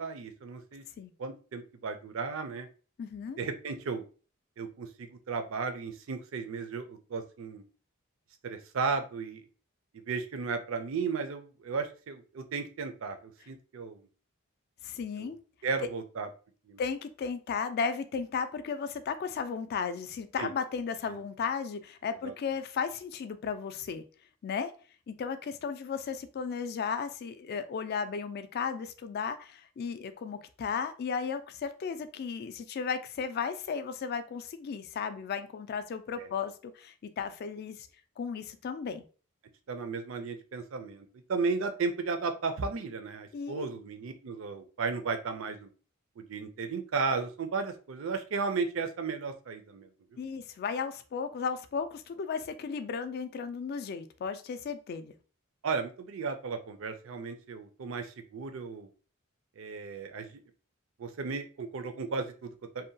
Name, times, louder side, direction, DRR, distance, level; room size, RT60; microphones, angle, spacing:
voice 1, 0.0-0.8 1.2-2.7 3.4-4.1 4.6-7.6 8.4-9.4 10.1-14.1 15.2-15.3 15.6-16.3 16.7-16.8 20.4-20.5 21.1-21.2 22.2-22.3 36.1-36.3 39.7-45.7 46.2-49.9 55.6-58.9 59.6-60.4 61.0-62.9, right 4 dB, 65° right, 7 dB, 0.4 m, -35 dB
voice 2, 3.0-3.4 14.8-15.4 15.8-15.9 16.8-24.0 24.4-24.7 25.1-37.9 38.2-39.0 43.3-43.7 50.2-55.1, left 6 dB, 50° left, 10 dB, 0.3 m, -35 dB
2.7 x 2.2 x 2.6 m, 0.37 s
head